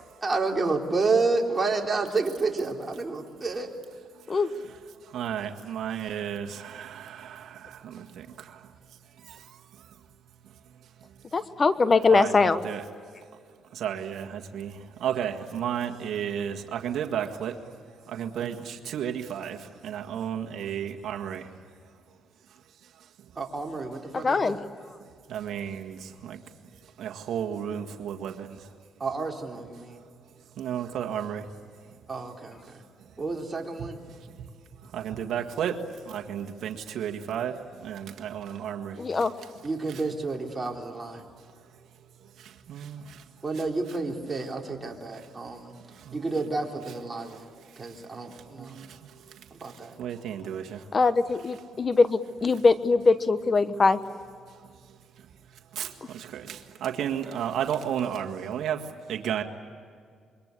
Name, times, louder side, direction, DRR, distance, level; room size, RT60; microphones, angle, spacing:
voice 1, 0.2-3.7 18.4-18.7 23.4-24.6 29.0-30.0 32.1-32.8 33.2-34.0 39.6-41.2 43.4-45.7 46.1-47.5 47.8-48.8 49.5-49.9, right 3 dB, 25° right, 1 dB, 3.8 m, -30 dB
voice 2, 5.1-8.6 9.3-9.4 12.1-12.8 13.7-17.6 18.1-21.5 25.3-25.8 26.2-26.4 27.0-28.5 30.6-31.4 34.9-35.8 36.1-37.6 37.8-39.0 42.4-43.2 46.1-46.2 48.6-48.9 50.0-50.8 55.7-58.8 59.1-59.4, right 9 dB, 75° right, 4 dB, 1.8 m, -33 dB
voice 3, 11.3-12.6 24.1-24.6 39.0-39.3 50.9-54.0, left 4 dB, 35° left, 12 dB, 1.0 m, -22 dB
26.5 x 23.5 x 8.4 m, 2.2 s
cardioid pair, 90°, 0 cm